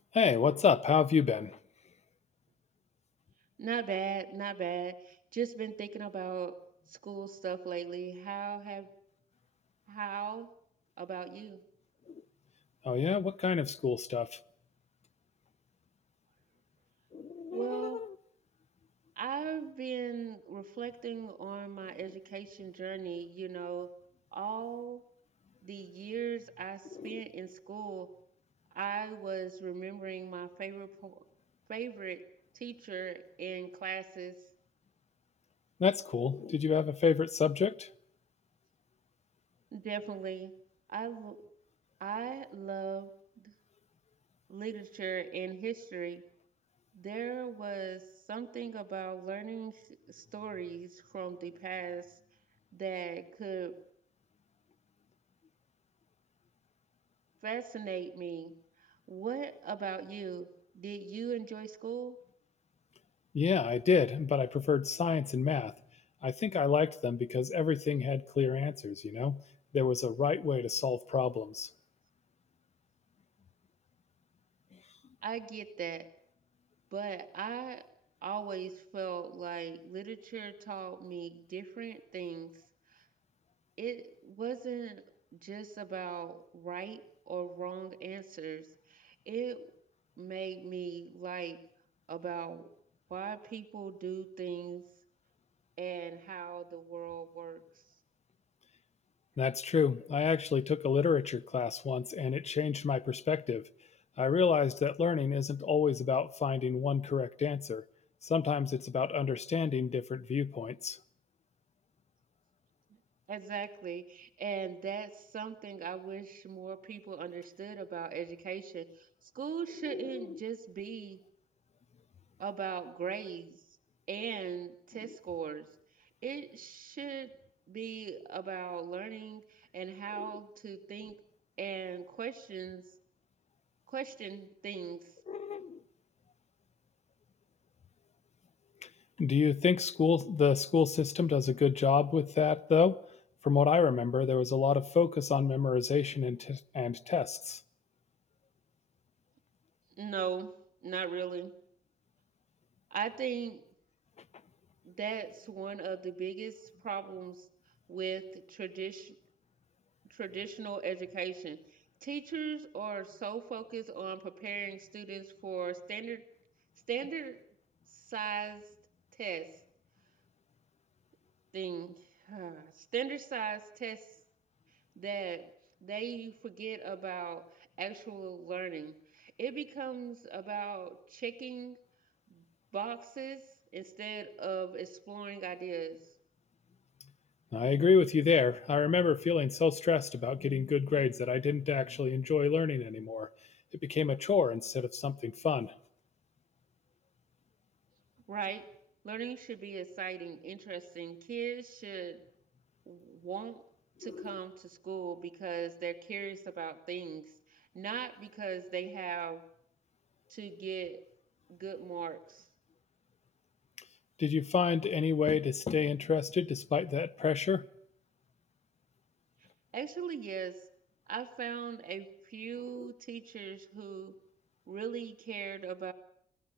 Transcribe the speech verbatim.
Hey, what's up? How have you been? Not bad, not bad. Just been thinking about school stuff lately. How have how about you? Oh, yeah? What kind of school stuff? Well, I've been reflecting on my education journey, you know, all the years I spent in school. I was remembering my favorite po- favorite teacher in classes. That's cool. Did you have a favorite subject? Definitely. I l- I love literature and history. There was something about learning s- stories from the past that could fascinate me. What about you? Did you enjoy school? Yeah, I did, but I preferred science and math. I think I liked them because everything had clear answers, you know? There was a right way to solve problems. I get that, but I always felt like literature taught me different things. It wasn't just about right or wrong answers. It made me like about why people do things and how the world works. That's true. I actually took a literature class once and it changed my perspective. I realized that learning isn't always about finding one correct answer. Sometimes it's about understanding different viewpoints. Exactly. And that's something I wish more people understood about education. School shouldn't just be about grades and test scores. It should be about learning and how to think and questions question things. Do you think school the school system does a good job with that though? From what I remember, there was a lot of focus on memorization and, t- and tests. No, not really. I think that's one of the biggest problems with tradition traditional education. Teachers are so focused on preparing students for standard standardized tests thing standardized tests that they forget about actual learning. It becomes about checking boxes instead of exploring ideas. I agree with you there. I remember feeling so stressed about getting good grades that I didn't actually enjoy learning anymore. It became a chore instead of something fun. Right? Learning should be exciting, interesting. Kids should want to come to school because they're curious about things, not because they have to get good marks. Did you find any way to stay interested despite that pressure? Actually, yes, I found a few teachers who really cared about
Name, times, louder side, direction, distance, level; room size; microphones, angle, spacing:
voice 1, 0.1-1.6 12.1-12.2 12.8-14.4 17.1-18.1 26.9-27.2 35.8-37.9 63.3-65.7 66.2-69.4 69.7-71.7 99.4-103.6 104.2-107.8 108.2-111.0 119.9-120.4 130.1-130.3 135.3-135.8 138.8-138.9 139.2-143.0 143.4-147.6 187.5-193.3 193.8-195.7 204.0-204.3 214.2-217.6 222.8-222.9, left 6 dB, 45° left, 1.0 m, -29 dB
voice 2, 3.6-6.5 6.9-8.9 9.9-10.5 11.0-11.6 17.5-18.0 19.2-23.9 24.3-25.0 25.6-28.1 28.7-31.1 31.7-32.2 32.5-34.3 39.7-40.5 40.9-41.4 42.0-43.1 43.4-43.5 44.5-46.2 46.9-48.0 48.3-52.1 52.7-53.7 57.4-58.5 59.1-60.5 60.7-62.2 75.2-76.0 76.9-77.8 78.2-82.5 82.9-83.0 83.8-85.0 85.3-89.6 90.2-91.6 92.1-92.6 93.1-94.8 95.8-97.6 113.3-119.1 119.3-121.2 122.4-123.6 124.1-125.7 126.2-127.3 127.7-131.2 131.6-132.8 133.9-135.0 150.0-150.5 150.8-151.5 152.9-153.6 154.8-157.4 157.9-159.1 160.1-166.2 166.9-167.4 167.9-168.6 169.2-169.5 171.5-172.0 172.2-174.0 175.0-175.5 175.8-181.8 182.3-182.4 182.7-183.4 183.7-186.0 198.3-198.6 199.0-202.2 202.9-203.6 204.0-207.2 207.5-209.4 210.3-211.0 211.5-212.5 219.7-220.5 221.1-224.1 224.7-225.9, right 7 dB, 65° right, 2.7 m, -39 dB
25.5 x 19.5 x 7.2 m
cardioid pair, 70°, 15 cm